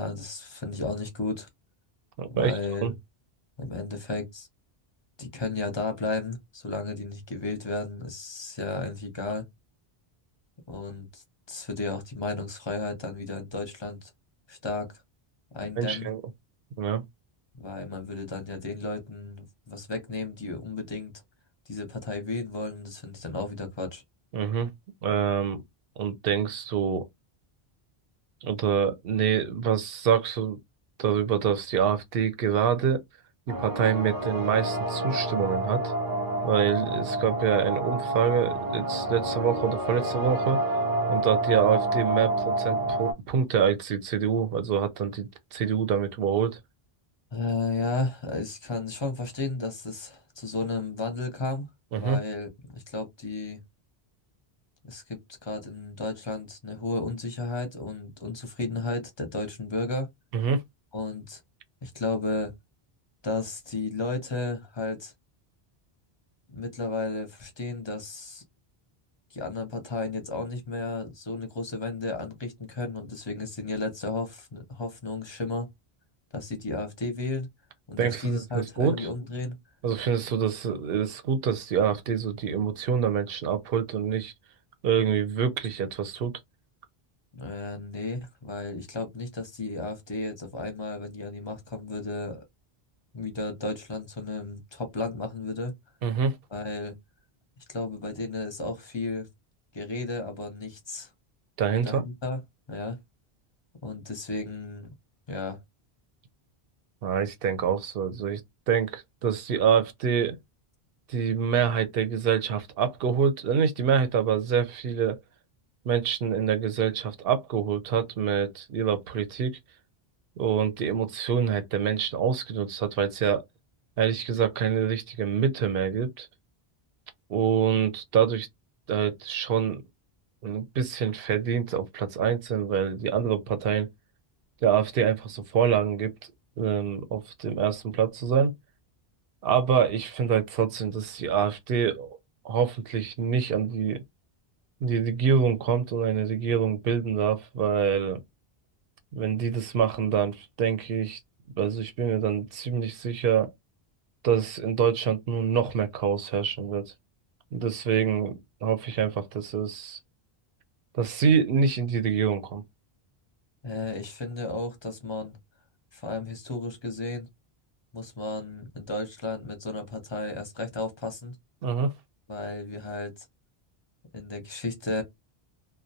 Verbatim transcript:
Ja, das finde ich auch nicht gut, Aber echt weil schon. im Endeffekt, die können ja da bleiben, solange die nicht gewählt werden, ist ja eigentlich egal. Und es würde ja auch die Meinungsfreiheit dann wieder in Deutschland stark eindämmen, Einschränken. Ja. weil man würde dann ja den Leuten was wegnehmen, die unbedingt diese Partei wählen wollen. Das finde ich dann auch wieder Quatsch. Mhm. Ähm, und denkst du, oder nee, was sagst du darüber, dass die AfD gerade die Partei mit den meisten Zustimmungen hat? Weil es gab ja eine Umfrage jetzt letzte Woche oder vorletzte Woche und da hat die AfD mehr Prozentpunkte als die C D U, also hat dann die C D U damit überholt. Äh, ja, ich kann schon verstehen, dass es zu so einem Wandel kam, Mhm. weil ich glaube, die, es gibt gerade in Deutschland eine hohe Unsicherheit und Unzufriedenheit der deutschen Bürger. Mhm. Und ich glaube, dass die Leute halt mittlerweile verstehen, dass die anderen Parteien jetzt auch nicht mehr so eine große Wende anrichten können. Und deswegen ist denen ihr letzter Hoff Hoffnungsschimmer, dass sie die AfD wählen und dass Denkst du, die das das ist halt irgendwie gut? umdrehen. Also findest du, dass es ist gut, dass die AfD so die Emotionen der Menschen abholt und nicht irgendwie wirklich etwas tut? Äh, nee, weil ich glaube nicht, dass die AfD jetzt auf einmal, wenn die an die Macht kommen würde, wieder Deutschland zu einem Top-Land machen würde. Mhm. Weil ich glaube, bei denen ist auch viel Gerede, aber nichts Dahinter? dahinter. Ja. Und deswegen, ja, Ja, ich denke auch so. Also ich denke, dass die AfD die Mehrheit der Gesellschaft abgeholt, äh, nicht die Mehrheit, aber sehr viele Menschen in der Gesellschaft abgeholt hat mit ihrer Politik und die Emotionen halt der Menschen ausgenutzt hat, weil es ja ehrlich gesagt keine richtige Mitte mehr gibt und dadurch halt schon ein bisschen verdient auf Platz eins sind, weil die anderen Parteien der AfD einfach so Vorlagen gibt, ähm, auf dem ersten Platz zu sein. Aber ich finde halt trotzdem, dass die AfD hoffentlich nicht an die, die Regierung kommt und eine Regierung bilden darf, weil wenn die das machen, dann denke ich, also ich bin mir dann ziemlich sicher, dass in Deutschland nun noch mehr Chaos herrschen wird. Und deswegen hoffe ich einfach, dass es, dass sie nicht in die Regierung kommen. äh, ich finde auch, dass man vor allem historisch gesehen, muss man in Deutschland mit so einer Partei erst recht aufpassen, Mhm. weil wir halt in der Geschichte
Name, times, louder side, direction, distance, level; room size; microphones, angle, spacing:
voice 1, 0.0-1.5 2.3-2.9 3.6-4.5 5.2-9.4 10.7-11.2 11.5-14.1 14.5-14.9 15.5-16.1 17.6-21.1 21.7-24.0 47.3-51.7 52.0-53.6 54.8-60.1 60.9-61.4 61.8-62.5 63.2-65.1 66.5-68.4 69.3-75.7 76.3-77.5 77.9-79.6 87.3-92.4 93.1-95.7 96.5-96.9 97.7-99.3 99.7-101.1 101.8-102.4 102.7-103.0 103.8-104.9 105.3-105.6 163.6-165.4 165.9-167.3 167.9-171.4 172.3-173.2 174.1-175.0, left 3 dB, 30° left, 0.6 m, -33 dB
voice 2, 2.2-2.5 2.8-2.9 15.8-16.2 16.8-17.0 24.3-24.7 25.0-25.6 26.0-27.0 28.4-30.6 31.0-33.0 33.5-35.9 36.4-40.6 41.1-46.6 51.9-52.2 60.3-60.6 78.0-79.1 79.8-84.3 84.8-86.3 96.0-96.4 101.6-102.0 107.0-108.4 108.7-110.4 111.1-115.2 115.9-119.5 120.4-123.4 124.0-126.3 127.3-128.5 128.9-129.8 130.4-133.9 134.6-136.1 136.6-138.5 139.4-142.2 142.4-144.0 144.8-148.2 149.1-151.2 151.6-153.5 154.2-156.8 157.5-160.0 160.9-162.6 171.6-171.9, right 7 dB, 70° right, 0.8 m, -26 dB
sound 1, 33.5-43.1, right 1 dB, 35° right, 0.3 m, -29 dB
2.3 x 2.1 x 2.7 m
omnidirectional pair, 1.0 m